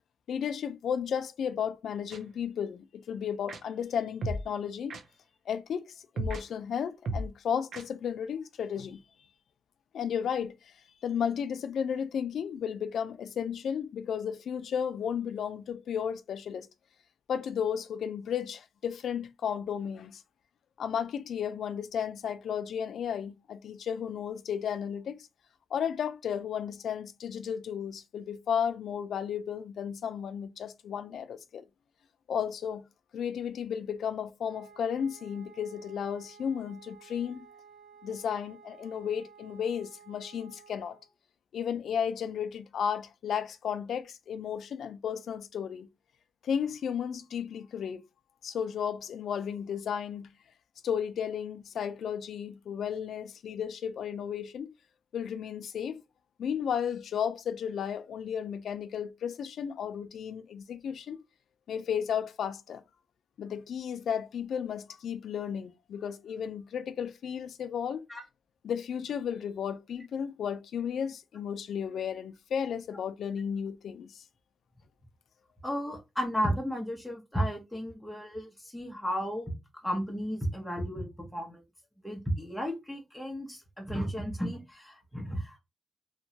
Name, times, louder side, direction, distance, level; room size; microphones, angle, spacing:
voice 1, 0.3-5.0 5.5-9.0 9.9-10.7 11.0-16.7 17.3-20.2 20.8-25.3 25.7-31.6 32.3-32.8 33.1-37.5 38.0-41.0 41.5-45.9 46.4-48.0 48.4-50.3 50.8-54.7 55.1-56.0 56.4-61.2 61.7-62.8 63.4-68.1 68.6-74.2, left 8 dB, 75° left, 0.3 m, -33 dB
sound 1, 2.1-2.2 3.5-3.6 4.2-4.4 4.9-5.0 6.2-6.4 7.1-7.3 7.7-7.8, right 1 dB, 65° right, 0.5 m, -33 dB
Wind instrument woodwind instrument, 34.5-41.1, right 6 dB, 85° right, 1.7 m, -54 dB
voice 2, 75.6-79.5 79.8-81.6 82.0-85.6, equal, ahead, 0.7 m, -33 dB
2.9 x 2.2 x 2.7 m
wide cardioid pair, 140°, 0 cm